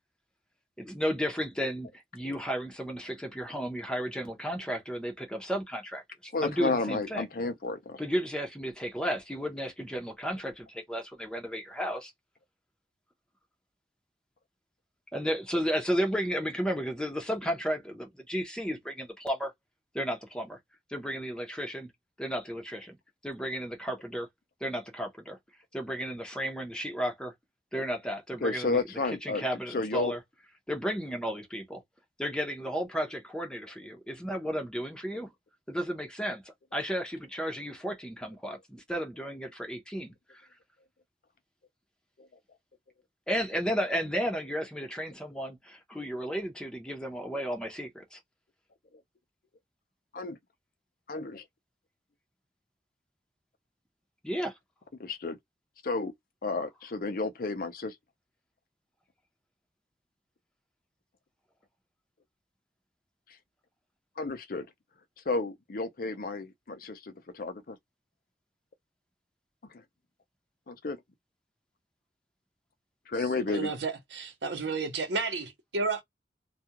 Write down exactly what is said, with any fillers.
It's no different than you hiring someone to fix up your home. You hire a general contractor, they pick up subcontractors. Well, I'm doing the same my, thing. I'm paying for it, though. But you're just asking me to take less. You wouldn't ask your general contractor to take less when they renovate your house. And they're, so, they're, so they're bringing, I mean, remember, because the, the subcontractor, the, the G C is bringing the plumber. They're not the plumber. They're bringing the electrician. They're not the electrician. They're bringing in the carpenter. They're not the carpenter. They're bringing in the framer and the sheetrocker. They're not that. They're bringing okay, so in the, the kitchen uh, cabinet so installer. They're bringing in all these people. They're getting the whole project coordinator for you. Isn't that what I'm doing for you? That doesn't make sense. I should actually be charging you fourteen kumquats instead of doing it for eighteen. And and then and then you're asking me to train someone who you're related to to give them away all my secrets. Under, yeah. Understood. So uh, so then you'll pay my sister. Understood. So you'll pay my, my sister, the photographer? Okay. Sounds good. Train away, baby. That was really a jet. Maddie, you're up.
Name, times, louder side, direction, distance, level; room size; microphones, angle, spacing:
voice 1, 0.8-7.2 8.0-12.1 15.1-19.5 19.9-20.6 20.9-21.9 22.2-23.0 23.2-24.3 24.6-25.4 25.7-27.3 27.7-28.8 29.2-30.2 30.7-31.8 32.2-35.3 35.7-40.5 43.3-48.2 54.2-54.6, equal, 5° left, 0.7 m, -33 dB
voice 2, 6.3-8.0 28.4-30.1 42.2-42.3 50.1-50.4 51.1-51.4 55.0-55.4 55.8-56.1 56.4-58.0 64.2-64.7 65.3-67.8 69.7-69.8 70.7-71.0 73.1-73.7, left 3 dB, 55° left, 0.5 m, -32 dB
voice 3, 73.5-76.0, right 4 dB, 85° right, 0.9 m, -32 dB
2.3 x 2.3 x 2.9 m
head